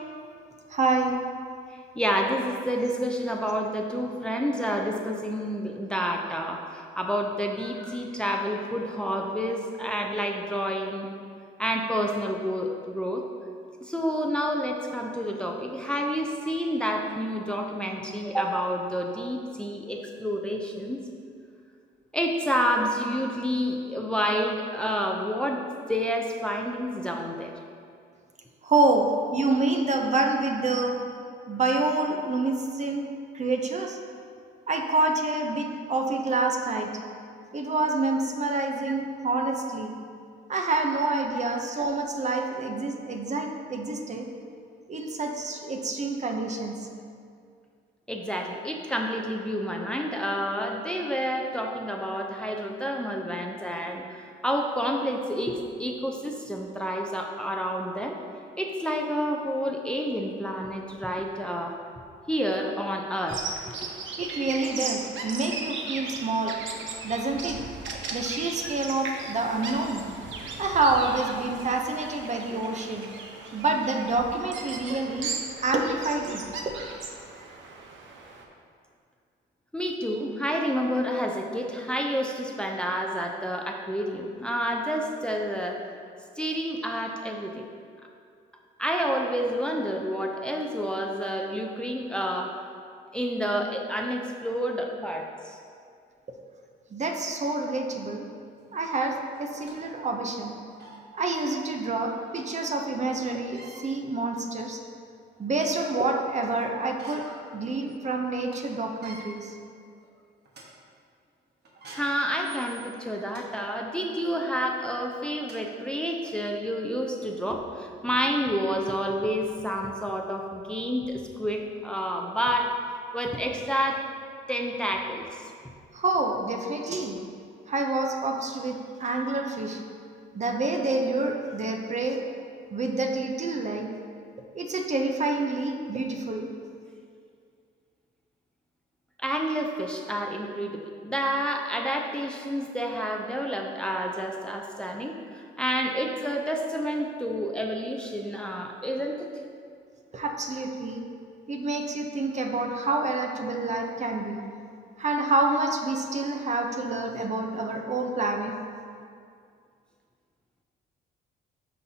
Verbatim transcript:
Hi. Yeah, this is the discussion about the two friends uh, discussing that uh, about the deep sea travel, food hobbies, and like drawing and personal go- growth. So now let's come to the topic. Have you seen that new documentary about the deep sea explorations? It's absolutely wild. Uh, what there's findings down there. Oh, you mean the one with the bioluminescent creatures? I caught a bit of it last night. It was mesmerizing, honestly. I had no idea so much life exist, exact, existed in such extreme conditions. Exactly. It completely blew my mind. Uh, they were talking about hydrothermal vents and how complex ex- ecosystem thrives a- around them. It's like a whole alien planet right uh, here on Earth. It really does make you feel small, doesn't it? The sheer scale of the unknown. I have always been fascinated by the ocean, but the documentary really amplified it. Me too. I remember as a kid, I used to spend hours at the aquarium, uh, just uh, staring at everything. I always wondered what else was uh, lurking uh, in the unexplored parts. That's so relatable. I have a similar obsession. I used to draw pictures of imaginary sea monsters based on whatever I could glean from nature documentaries. Huh, I can picture that. Uh, did you have a favorite creature you used to draw? Mine was always some sort of gained squid, uh, but with extra tentacles. Oh, definitely. I was obsessed with anglerfish. The way they lure their prey with that little line, it's a terrifyingly beautiful. Anglerfish are incredible. The adaptations they have developed are just outstanding, and it's a testament to evolution, uh, isn't it? Absolutely. It makes you think about how adaptable life can be and how much we still have to learn about our own planet.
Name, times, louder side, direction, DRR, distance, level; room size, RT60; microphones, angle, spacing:
voice 1, 0.7-1.2 28.6-31.0 31.5-33.0 33.3-34.0 34.7-36.9 37.5-39.9 40.5-44.3 44.9-46.9 64.2-66.6 67.0-67.6 68.1-70.0 70.6-73.1 73.5-75.3 75.6-76.4 96.9-98.3 98.7-100.5 101.2-104.8 105.4-107.2 107.5-109.6 125.9-127.2 127.7-129.8 130.3-132.2 132.7-133.9 134.5-136.5 150.1-151.0 151.5-154.4 155.0-158.5, right 2 dB, 35° right, 3 dB, 0.7 m, -27 dB
voice 2, 1.7-11.1 11.6-13.2 13.8-21.0 22.1-25.6 25.9-27.5 48.1-58.1 58.6-61.7 62.3-63.4 79.7-85.8 86.4-87.6 88.8-92.5 93.1-95.6 111.9-122.7 123.1-124.0 124.5-125.5 139.2-149.3, equal, 5° left, 0 dB, 0.6 m, -29 dB
Bird vocalization bird call bird song, 63.3-78.4, right 4 dB, 70° right, 0.8 m, -37 dB
light screech, 98.6-98.7 99.4-99.8 100.4-100.5 100.8-101.0 102.4-102.5 103.4-103.8 104.6-104.7 105.1-105.8 106.8-107.4 107.8-107.9 108.3-108.6 108.9-109.2 109.9-110.1 110.5-110.6 111.7-113.4 114.1-114.2 115.1-115.2 115.5-115.6 116.2-116.3, right 2 dB, 55° right, 1.4 m, -46 dB
11.5 x 4.0 x 2.8 m, 2.3 s
cardioid pair, 90°, 20 cm